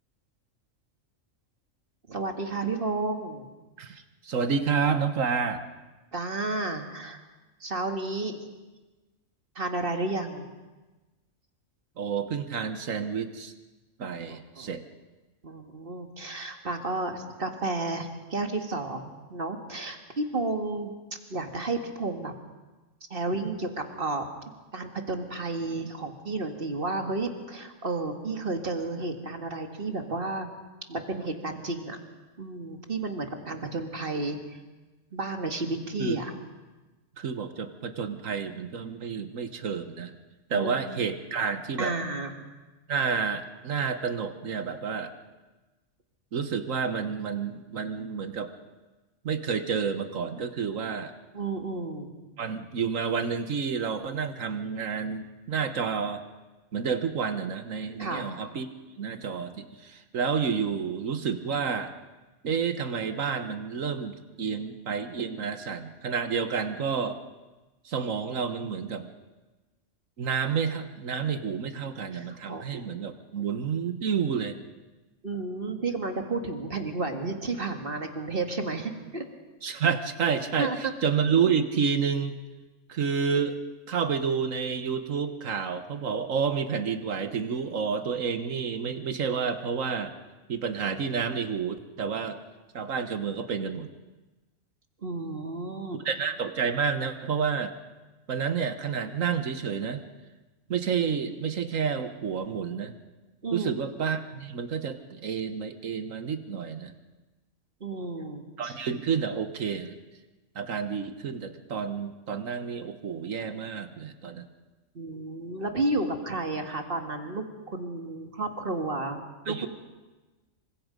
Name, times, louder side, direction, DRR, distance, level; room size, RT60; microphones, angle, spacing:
voice 1, 2.1-3.5 6.1-7.2 7.6-8.4 9.6-10.5 14.3-14.7 15.4-20.9 21.3-22.3 23.1-23.7 24.0-24.3 24.7-30.5 30.9-32.0 32.4-34.6 35.1-36.3 40.5-40.7 41.8-42.3 51.3-52.1 58.0-58.3 72.1-72.6 75.2-79.3 80.6-80.9 95.0-96.0 103.4-103.7 107.8-108.8 114.9-119.7, right 2 dB, 45° right, 5 dB, 2.1 m, -32 dB
voice 2, 3.8-5.6 12.0-13.5 14.0-14.8 36.0-36.2 37.2-40.1 40.5-41.9 42.9-45.1 46.3-48.5 49.2-51.1 52.4-56.2 56.7-58.7 59.0-61.9 62.4-67.2 67.8-69.1 70.2-74.6 79.6-82.4 82.9-83.6 83.9-90.1 90.5-92.4 92.7-93.9 96.0-97.7 98.3-100.0 100.7-102.9 103.5-106.9 108.6-110.0 110.5-114.5 119.5-119.7, right 6 dB, 75° right, 9 dB, 1.6 m, -29 dB
27.0 x 25.0 x 5.3 m, 1.2 s
omnidirectional pair, 1.4 m